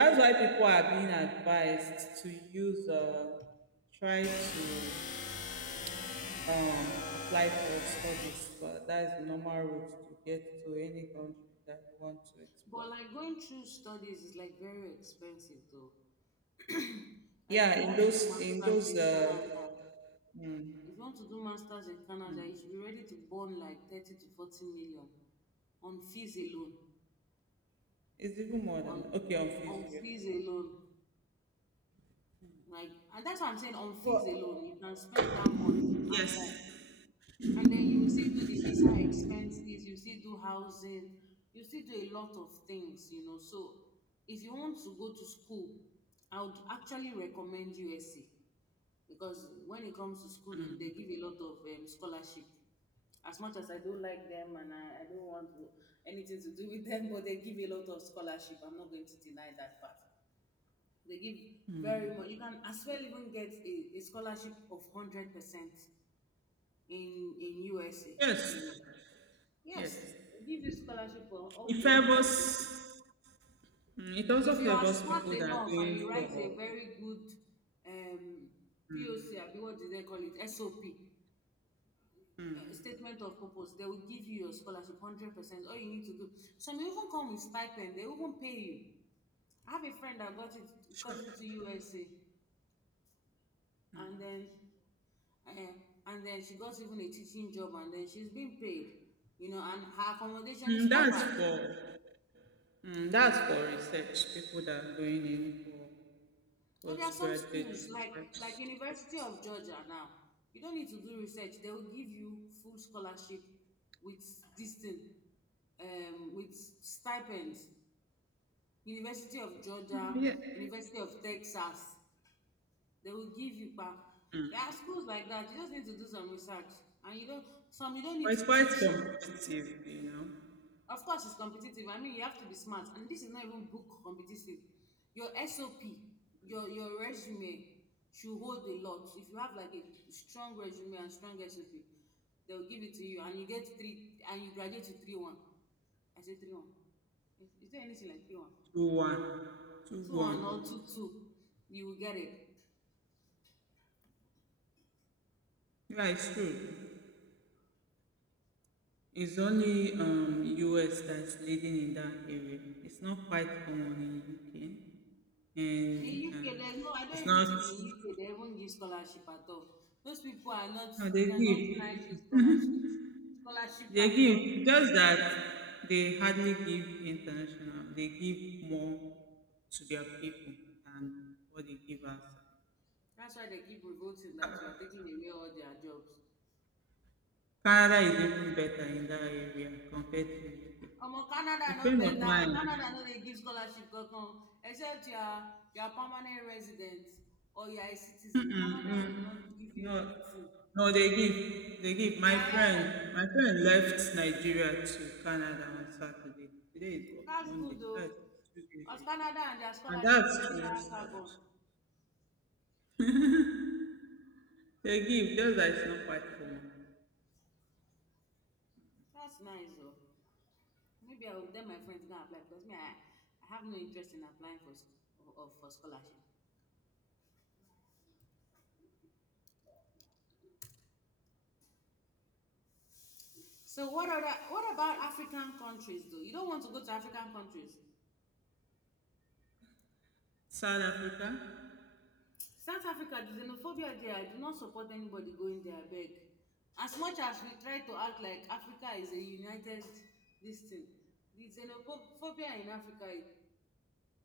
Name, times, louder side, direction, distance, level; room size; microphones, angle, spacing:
voice 1, 0.0-3.6 4.0-5.1 5.9-6.1 6.5-12.5 17.5-20.1 20.3-21.0 22.3-22.5 28.2-30.0 32.4-32.5 34.0-34.6 35.1-36.7 37.4-39.8 50.5-50.9 61.7-61.9 68.2-69.0 69.8-70.1 70.6-70.9 71.7-73.0 74.0-76.6 78.9-79.1 82.4-82.8 91.1-91.3 93.9-94.1 100.7-102.1 102.8-106.0 106.8-107.9 108.2-108.3 119.9-120.7 124.3-124.6 128.2-130.7 148.7-150.6 155.9-157.1 159.2-165.0 165.6-166.5 167.2-167.9 171.0-172.0 172.3-173.5 173.9-179.3 179.7-180.6 180.9-182.4 184.4-184.9 187.6-190.9 191.8-192.7 198.3-199.5 199.8-207.7 207.9-208.1 208.7-208.9 209.9-211.1 213.0-214.3 214.8-216.9 240.6-241.8, right 3 dB, 65° right, 1.0 m, -32 dB
sound 1, 4.2-8.6, left 4 dB, 45° left, 1.9 m, -41 dB
voice 2, 12.7-15.9 16.6-17.2 17.5-19.7 20.8-25.1 25.8-26.8 28.8-29.1 29.7-30.8 32.7-35.7 36.1-36.5 37.6-41.2 41.5-43.7 44.3-45.8 46.3-48.3 49.1-52.5 53.2-60.0 61.0-61.4 61.8-65.9 66.9-68.2 68.5-68.8 69.6-70.0 70.3-72.3 74.4-77.4 77.8-78.5 78.9-81.0 82.2-82.3 82.5-88.8 89.6-92.2 94.0-94.7 95.4-95.8 96.1-98.9 99.4-101.3 106.8-110.1 110.5-113.5 114.0-115.1 115.8-117.7 118.9-120.3 120.5-121.9 123.0-124.0 124.5-128.9 130.9-134.6 135.1-136.0 136.4-137.7 138.1-141.8 142.5-145.4 146.2-146.7 147.4-148.5 150.0-151.3 151.7-152.4 165.9-169.7 170.0-172.5 173.4-174.5 183.2-186.2 190.8-197.2 197.5-200.5 202.3-202.9 207.2-208.2 208.9-212.2 217.2-218.0 219.1-220.0 221.0-224.8 225.2-226.1 229.7-229.8 230.6-230.7 232.9-237.8 242.4-246.2 246.7-250.9 251.3-253.2, left 1 dB, 20° left, 3.5 m, -44 dB
30.0 x 28.5 x 4.3 m
head